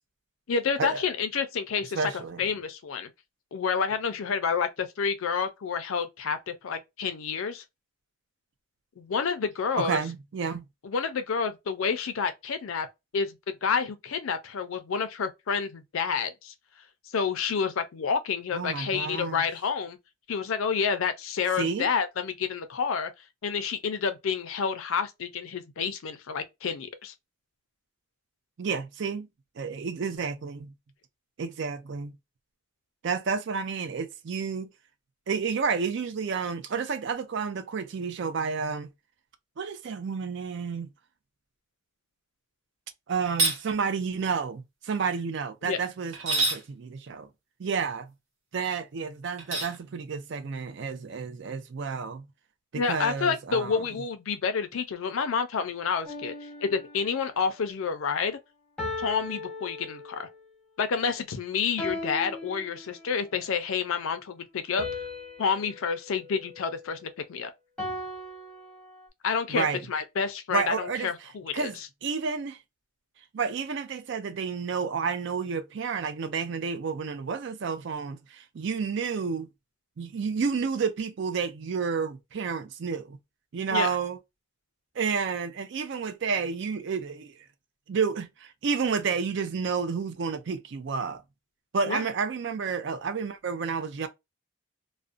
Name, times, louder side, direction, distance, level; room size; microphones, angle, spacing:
voice 1, 0.5-3.1 3.5-7.6 9.0-10.0 10.8-12.9 13.1-16.5 17.1-20.0 20.3-23.1 23.4-27.1 45.6-45.8 52.7-58.4 59.0-60.3 60.8-64.9 65.4-67.5 69.2-71.9 83.7-83.9 91.8-92.0, left 6 dB, 70° left, 0.4 m, -29 dB
voice 2, 1.9-2.4 9.8-10.6 18.5-19.4 21.6-21.9 28.6-29.3 29.6-30.7 31.4-32.1 33.0-34.7 35.3-38.9 39.6-40.9 43.1-47.3 47.6-48.1 48.5-52.3 52.7-53.8 69.5-69.8 70.5-72.6 73.3-79.5 80.0-83.2 83.5-84.2 85.0-87.4 87.9-91.2 91.7-94.1, right 5 dB, 55° right, 0.4 m, -30 dB
Fork Onto Table, 43.3-43.6 46.1-46.6 49.4-49.8, right 3 dB, 75° right, 1.1 m, -26 dB
sound 1, 56.1-57.4 58.8-60.4 61.8-63.2 64.8-67.2 67.8-69.1, left 2 dB, 5° left, 0.8 m, -38 dB
2.4 x 2.1 x 2.4 m
head